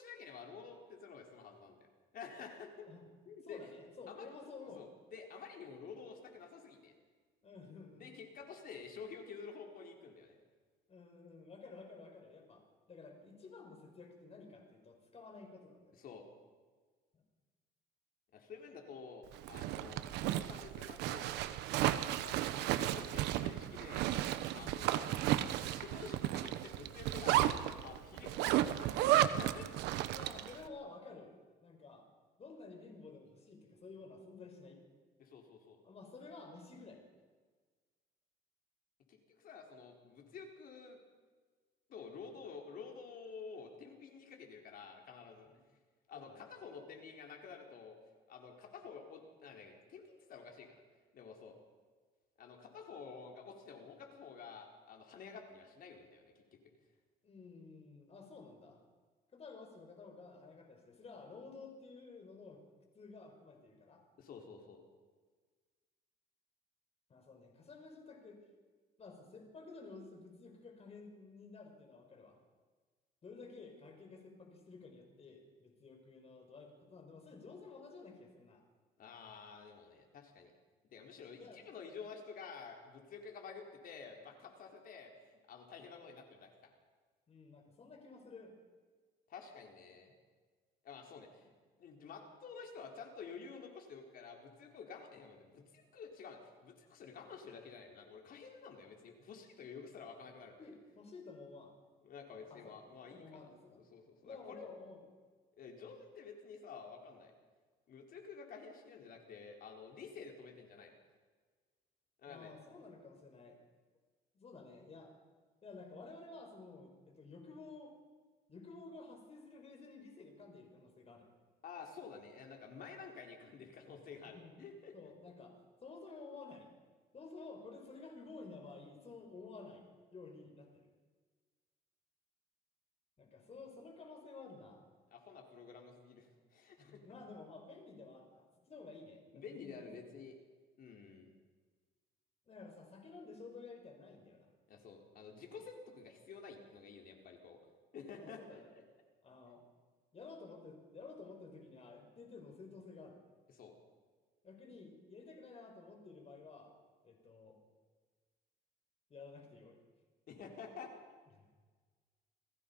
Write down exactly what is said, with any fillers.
なければロードってゼロで済むはずなんだよ。そうだね。そう、俺もそう思う。そう。で、あまりにも労働をしたくなさすぎて。で、結果として消費を削る方向に行くんだよね。うん、わかるわかるわかる。やっぱ、だから一番の節約って何かっていうと、使わないことなんだよ。そう。そういう面だと、そういうものは存在しない。そうそうそう。まあそれは飯ぐらい。結局さ、その物欲と労働労働を天秤にかけてるから必ずあの片方の天秤がなくなるとあの片方がおなんね天秤って言ったらおかしいかな。でもそうあの片方が落ちてももう片方があの跳ね上がってにはしないんだよね結局。うーんあそうなんだ。片方が落ちても片方が跳ね上がったりしてそれは労働っていうのの苦痛が含まれているから。そうそうそう。まあそうね、かしゃみの住宅、まあそう、切迫度に応じて物欲が可変になるっていうのは分かるわ。どれだけ家計が切迫してるかによって物欲の度合いのことなんでも、それ情勢も同じような気がするな。あー、でもね、確かに。でむしろ一部の異常な人が物欲がバグってて、爆発させて、あの大変なことになってるだけか。うん、なんかそんな気もする。確かにね。あ、まあそうね。まっとうな人はちゃんと余裕を残しておくから物欲を我慢で物欲違う物欲それ我慢してるだけじゃないなんか俺可変なんだよ別に欲しいという欲すら湧かなくなる欲しいとも思わんなんか別にまあまあいいかそうそうそうそうだからこれ上手って別にさわかんない物欲が可変してるんじゃなくてあの理性で止めてんじゃないのだからねそうなのかもしれないそうだねいやいやなんか我々はその、えっと、欲望欲望が発生するフェーズに理性が噛んでいる可能性があるああそうだねなんか前段階に噛んでる可能性があるそうなんかそもそも思わないそもそもこれそれが不合理な場合そう思わないようになってるなんかそのその可能性はあるなアホなプログラムすぎるまあでもまあ便利ではあるそっちの方がいいね便利である別にうんだからさ酒飲んで衝動やりたいないんだよないやそうあの自己説得が必要ないのがいいよねやっぱりこうあのやろうと思ってやろうと思ってる時には一定程度の正当性があるそう逆にやりたくないなと思っている場合はえっとやらなくてよい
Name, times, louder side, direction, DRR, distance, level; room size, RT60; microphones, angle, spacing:
voice 1, 0.0-1.9 2.1-2.9 3.3-3.7 4.1-4.3 4.7-6.9 8.0-10.4 16.0-16.3 18.3-25.1 25.6-27.5 27.8-30.1 35.2-35.8 39.1-41.0 41.9-45.5 46.1-48.0 48.3-50.8 51.1-51.6 52.4-56.6 64.2-64.8 79.0-80.5 80.9-86.7 89.3-90.1 90.8-91.5 91.8-100.7 102.0-104.7 105.6-107.3 107.9-110.9 112.2-112.5 121.6-125.1 135.1-137.0 139.3-140.3 140.8-141.3 144.7-147.6 147.9-148.8 153.5-153.8 160.3-160.9, left 5 dB, 60° left, 2 dB, 4.6 m, -51 dB
voice 2, 3.4-4.9 7.4-8.1 10.9-16.0 17.1-17.2 24.5-24.9 30.0-32.1 32.4-34.8 35.8-37.0 46.1-46.5 57.2-58.8 59.3-62.6 62.9-64.1 67.1-68.4 69.0-72.4 73.2-78.6 81.4-81.6 87.3-88.6 100.6-101.8 102.5-102.7 103.1-103.9 104.2-105.0 112.3-113.6 114.3-115.1 115.6-117.9 118.5-121.3 124.3-124.5 124.9-125.5 125.8-126.7 127.1-130.9 133.2-134.8 136.8-140.0 142.5-144.5 148.2-148.7 149.2-149.7 150.1-153.2 154.4-156.7 157.0-157.6 159.1-159.8 161.4-161.5, left 4 dB, 35° left, 3 dB, 5.8 m, -53 dB
Zipper (clothing), 19.3-30.5, right 13 dB, 90° right, 1.2 m, -34 dB
29.5 x 19.0 x 5.6 m, 1.4 s
cardioid pair, 110°, 17 cm